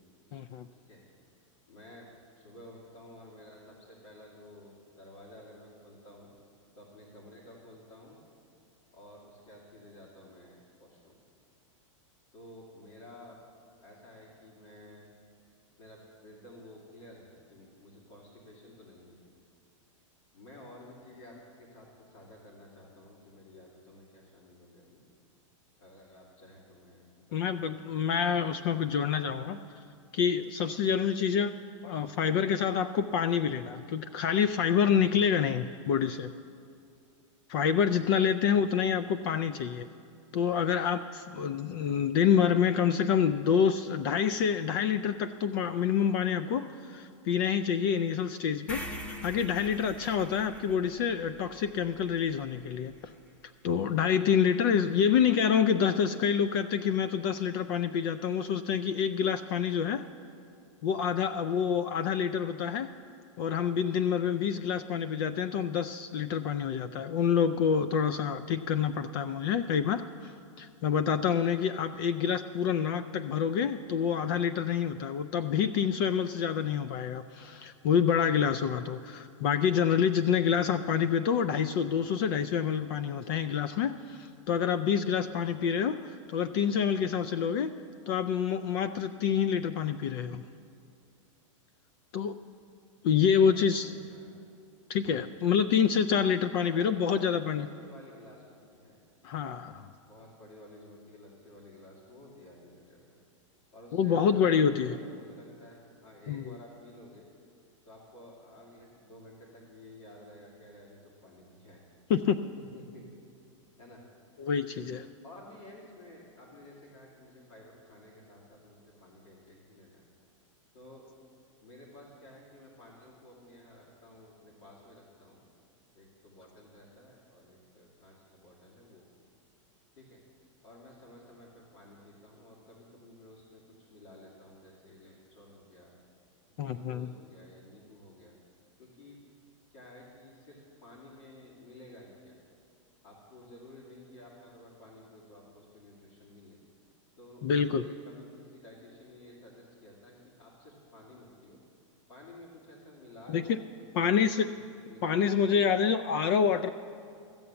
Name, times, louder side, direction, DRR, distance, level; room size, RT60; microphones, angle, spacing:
voice 1, 0.3-0.7 27.3-29.6 30.1-31.6 31.8-36.3 37.5-39.9 40.3-48.8 49.2-52.9 53.6-60.0 60.8-62.9 63.4-87.8 88.1-90.5 92.1-92.4 93.0-93.9 94.9-97.7 99.2-99.9 103.9-105.0 106.3-106.5 112.1-112.4 114.4-115.1 136.6-137.1 147.4-147.8 153.3-153.4 153.9-154.5 155.0-156.7, left 7 dB, 45° left, 12 dB, 0.4 m, -27 dB
voice 2, 1.7-6.3 6.7-8.2 8.9-11.2 12.3-13.4 13.8-15.1 15.8-19.2 20.3-25.0 25.8-27.6 61.6-61.7 93.3-94.4 95.2-95.4 95.9-96.2 96.5-98.4 98.7-99.0 100.0-103.0 103.7-107.3 107.8-111.9 112.6-113.0 113.8-114.0 115.2-120.1 120.7-121.2 121.6-125.5 125.9-129.0 129.9-130.2 130.6-135.9 136.5-138.4 138.8-139.2 139.7-142.4 143.0-146.6 147.2-151.6 152.1-155.0, left 1 dB, 65° left, -5 dB, 2.7 m, -52 dB
sound 1, 48.7-52.8, equal, 5° left, 0.7 m, -43 dB
14.5 x 7.6 x 7.0 m, 2.5 s
supercardioid pair, 150°, 17 cm